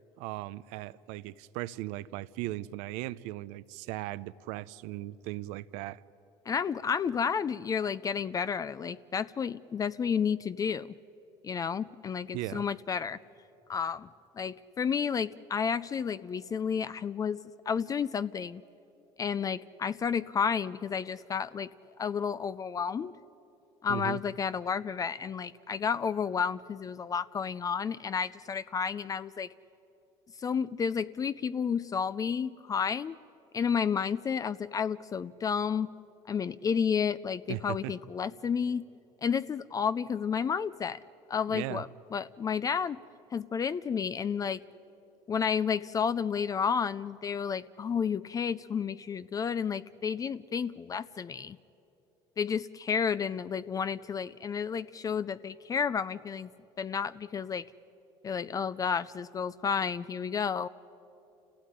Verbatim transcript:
um, at like expressing like my feelings when I am feeling like sad, depressed, and things like that. And I'm I'm glad you're like getting better at it. Like that's what that's what you need to do, you know? And like it's yeah. so much better. Um like for me, like I actually like recently I was I was doing something and like I started crying because I just got like a little overwhelmed. Um mm-hmm. I was like at a LARP event and like I got overwhelmed because there was a lot going on and I just started crying and I was like so there's like three people who saw me crying and in my mindset I was like I look so dumb. I'm an idiot. Like they probably think less of me. And this is all because of my mindset of like yeah. what, what my dad has put into me. And like, when I like saw them later on, they were like, oh, are you okay? I just want to make sure you're good. And like, they didn't think less of me. They just cared and like wanted to like, and it like showed that they care about my feelings, but not because like, they're like, oh gosh, this girl's crying. Here we go.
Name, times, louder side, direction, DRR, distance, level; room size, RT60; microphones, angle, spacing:
voice 1, 0.2-6.0 12.3-12.6 23.9-24.2 37.5-37.9 41.5-41.8, right 17 dB, 80° right, 17 dB, 0.6 m, -37 dB
voice 2, 6.5-10.9 11.4-13.2 13.7-14.1 14.4-18.6 19.2-23.1 23.8-29.5 30.4-33.2 33.5-35.9 36.3-38.9 39.2-41.0 41.3-43.0 43.3-44.6 45.3-51.6 52.4-56.5 56.8-57.7 58.2-60.7, left 6 dB, 30° left, 15 dB, 0.5 m, -31 dB
28.5 x 16.0 x 10.0 m, 2.9 s
supercardioid pair, 100°, 12 cm